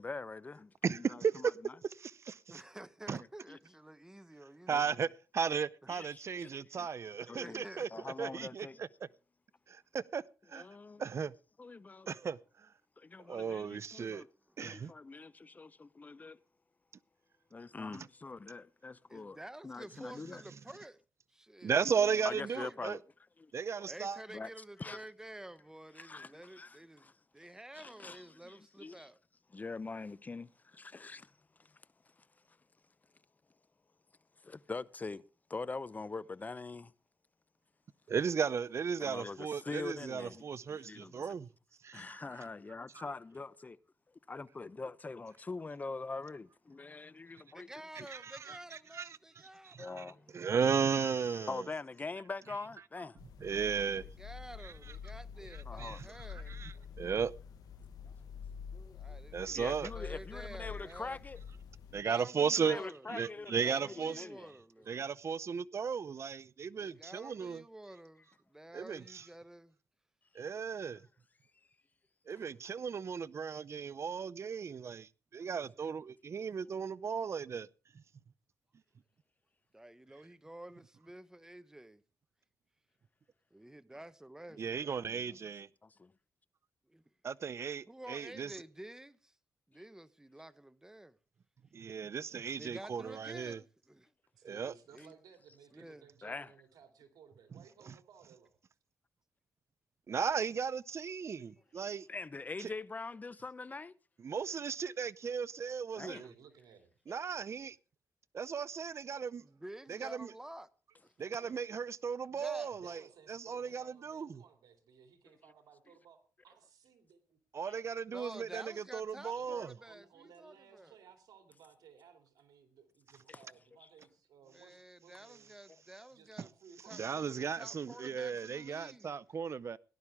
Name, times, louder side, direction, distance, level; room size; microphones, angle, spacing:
voice 1, 0.0-1.7 3.5-3.6 4.7-4.8 5.9-6.9 7.3-7.6 7.9-8.8 10.5-11.0 11.6-12.1 13.0-14.3 14.6-16.4 17.5-19.4 19.6-20.4 21.7-23.0 23.4-23.5 23.8-23.9 24.3-24.5 24.8-25.0 26.0-27.1 27.7-29.1 29.5-31.3 31.6-31.8 34.4-35.2 35.5-36.9 39.0-41.3 41.9-43.8 44.3-47.7 49.8-50.5 50.9-53.2 55.7-56.0 58.0-58.1 58.7-59.2 59.5-61.4 62.4-64.5 70.3-70.4 70.9-71.0 96.2-96.5 102.1-103.9 106.0-106.2 111.2-111.8 117.7-117.8 123.3-123.4, left 3 dB, 25° left, 0.7 m, -44 dB
voice 2, 0.8-1.5 1.8-2.6 3.1-3.2 4.7-7.9 8.2-8.9 9.7-10.2 10.5-10.7 11.0-11.3 12.1-12.7 13.3-14.2 14.6-14.9 21.6-23.0 23.5-24.2 38.1-41.5 41.8-42.2 42.9-43.0 48.0-48.6 48.9-49.1 49.6-50.0 50.3-51.6 53.4-54.1 54.6-54.7 55.8-56.0 56.5-57.3 59.3-59.9 61.9-62.8 63.1-64.3 64.9-67.6 68.7-69.3 70.3-71.0 72.3-77.7 77.9-78.0 84.6-85.7 87.2-88.5 91.7-93.6 94.4-94.7 100.1-102.1 102.6-102.7 104.2-106.2 107.1-107.8 108.3-109.4 109.9-110.3 111.2-113.0 113.3-114.4 117.5-119.7 126.9-129.8, right 6 dB, 45° right, 0.6 m, -35 dB
voice 3, 2.5-5.1 5.8-5.9 7.3-7.9 19.1-21.0 21.3-22.8 23.8-29.2 47.5-49.9 54.0-56.6 58.9-61.2 61.9-65.0 66.7-69.8 79.7-82.0 83.5-85.0 87.9-89.4 89.7-91.2 92.6-94.1 94.9-95.1 95.7-96.1 109.4-110.7 111.0-111.1 112.3-112.7 118.1-120.9 124.5-126.5 126.9-129.2, right 1 dB, 10° right, 0.8 m, -51 dB
sound 1, 53.2-62.0, left 6 dB, 85° left, 1.3 m, -47 dB
voice 4, 94.4-98.6 101.2-101.3 105.3-105.7 106.1-106.9 112.7-117.4 118.3-118.4 119.4-125.5 126.1-127.4 129.0-129.1, right 7 dB, 80° right, 2.7 m, -60 dB
17.5 x 11.5 x 3.5 m
cardioid pair, 85°, 6 cm